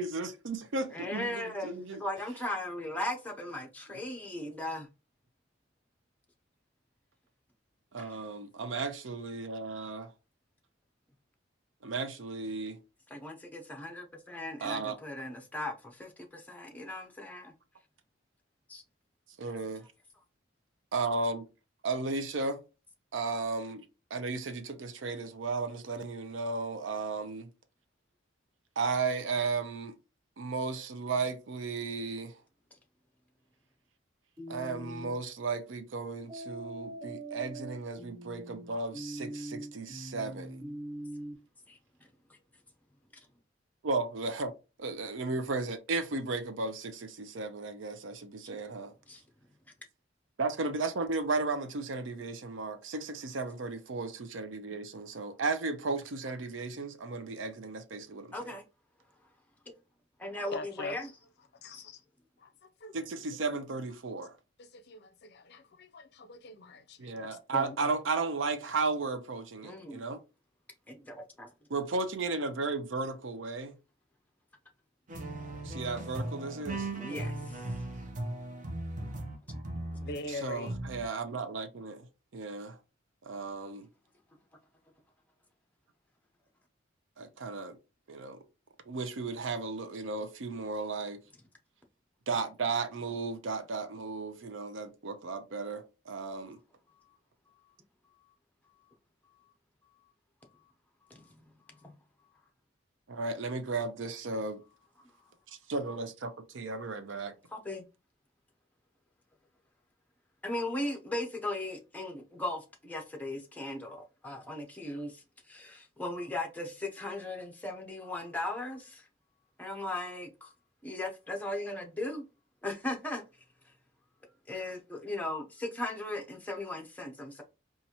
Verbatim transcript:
And just like I'm trying to relax up in my trade. Um, I'm actually, uh, I'm actually. It's like once it gets one hundred percent, and uh, I can put in a stop for fifty percent. You know what I'm saying? Mm. Um, Alicia, um, I know you said you took this trade as well. I'm just letting you know. Um, I am most likely. I am most likely going to be exiting as we break above six sixty-seven. Well, let me rephrase it. If we break above six sixty-seven, I guess I should be saying, huh? That's gonna be that's gonna be right around the two standard deviation mark. six sixty-seven thirty-four is two standard deviations. So as we approach two standard deviations, I'm gonna be exiting. That's basically what I'm saying. Okay. And that will be where? six sixty-seven thirty-four. Just a few months ago. Now went public in March. Yeah, I, I don't I don't like how we're approaching it, you know? We're approaching it in a very vertical way. See how vertical this is? Yes. Very. So yeah, I'm not liking it. Yeah. Um I kinda, you know, wish we would have a little, you know, a few more like dot dot move, dot dot move, you know, that work a lot better. Um All right, let me grab this uh sugarless cup of tea. I'll be right back. Coffee. I mean, we basically engulfed yesterday's candle uh, on the Qs when we got to six hundred seventy-one dollars. And I'm like, that's, that's all you're going to do? Is, you know, six hundred seventy-one cents. I'm sorry.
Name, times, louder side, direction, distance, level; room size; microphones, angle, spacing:
voice 1, 0.0-2.0 7.9-10.1 11.8-12.8 14.6-15.0 19.4-19.8 20.9-21.4 21.8-22.6 23.1-23.9 24.1-27.5 28.8-29.9 30.4-32.4 34.5-40.6 43.8-44.5 44.8-48.9 50.4-58.3 62.9-64.4 67.0-70.2 71.7-73.8 75.6-76.9 80.3-82.1 82.3-82.8 83.2-83.9 87.2-87.8 88.1-88.4 88.9-91.2 92.3-96.6 103.1-104.6 105.5-107.3, right 3 dB, 85° right, 0.6 m, -34 dB
voice 2, 0.9-4.9 8.0-8.2 13.1-17.5 18.7-18.8 41.7-41.8 42.3-42.4 49.1-49.2 58.3-58.6 60.2-61.1 61.7-61.8 69.6-70.0 70.9-71.5 76.9-77.8 96.3-96.6 96.9-97.2 97.5-97.7 98.0-98.3 98.6-98.9 99.2-99.5 99.8-100.1 100.4-100.7 101.0-101.9 102.2-102.3 105.2-105.3 107.5-107.9 110.4-119.1 119.6-120.5 120.8-122.2 122.6-123.2 123.6-123.7 124.5-127.4, left 1 dB, 10° left, 0.7 m, -38 dB
sound 1, 34.4-35.2 36.3-41.3, right 1 dB, 25° right, 1.8 m, -42 dB
voice 3, 60.3-61.0 61.6-62.0 62.4-63.0 64.6-67.8 79.7-80.7, left 3 dB, 60° left, 0.5 m, -43 dB
sound 2, 75.1-80.2 80.7-81.0, right 2 dB, 45° right, 0.8 m, -38 dB
4.1 x 2.5 x 2.8 m
head